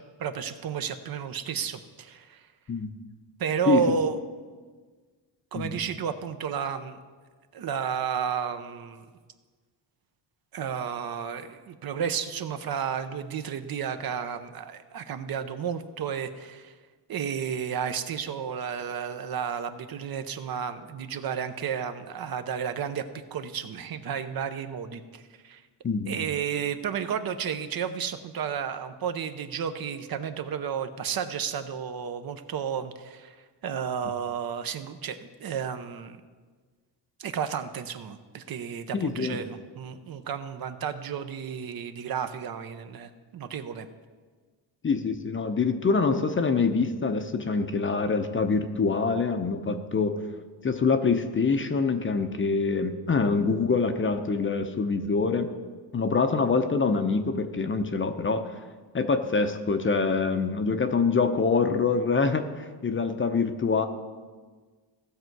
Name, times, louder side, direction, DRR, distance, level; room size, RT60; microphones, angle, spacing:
voice 1, 0.2-2.4 3.4-4.2 5.5-7.0 7.5-9.1 10.5-16.7 17.1-23.0 23.3-25.6 26.1-36.2 37.2-43.9, right 7 dB, 55° right, 9 dB, 0.8 m, -32 dB
voice 2, 25.8-26.2 38.9-39.4 44.8-50.2 50.6-55.5 55.9-58.5 58.9-63.9, left 4 dB, 25° left, 8 dB, 0.6 m, -25 dB
15.5 x 6.6 x 4.6 m, 1.4 s
cardioid pair, 125°, 44 cm